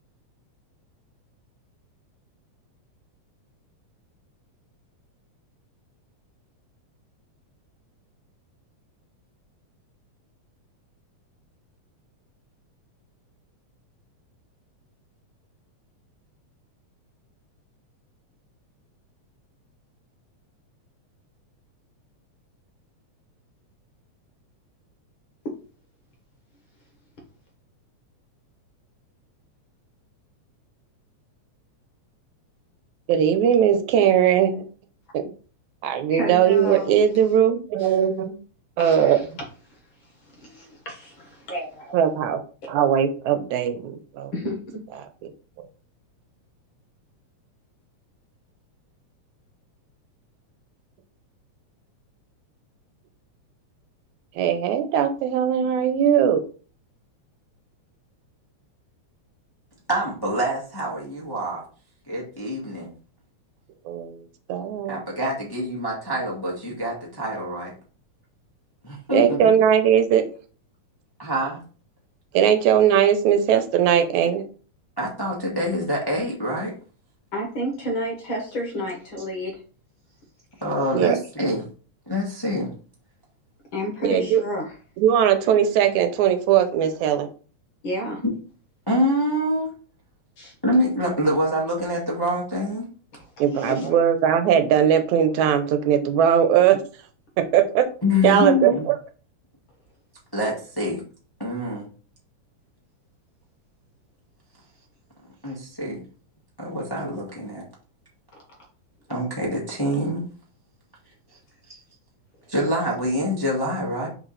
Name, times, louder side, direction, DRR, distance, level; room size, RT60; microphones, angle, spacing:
voice 1, 33.1-34.6 35.1-35.3 35.8-38.4 38.8-39.2 41.9-42.4 42.7-44.3 54.4-56.4 63.9-64.2 64.5-65.0 69.1-70.2 72.3-74.4 80.9-81.2 84.0-84.4 85.0-87.3 93.4-96.8 97.4-97.9 98.2-98.7, right 9 dB, 80° right, 8 dB, 2.1 m, -19 dB
voice 2, 36.1-37.0 37.8-38.0 38.8-39.3 39.7-42.0 44.3-44.8 77.3-79.6 83.7-84.8 87.8-88.2 90.4-90.5 93.1-94.0 108.3-108.4, equal, 50° left, 1 dB, 1.9 m, -31 dB
voice 3, 59.9-61.7 62.1-62.9 64.9-67.7 68.8-69.4 71.2-71.6 75.0-76.7 80.6-81.6 82.1-82.7 88.2-88.3 88.9-89.7 90.6-92.9 98.0-98.9 100.3-101.0 101.4-101.9 105.4-106.0 106.6-107.6 109.1-110.3 111.7-111.8 112.5-114.1, equal, 15° left, -3 dB, 1.0 m, -25 dB
6.4 x 4.8 x 3.2 m, 0.38 s
omnidirectional pair, 3.3 m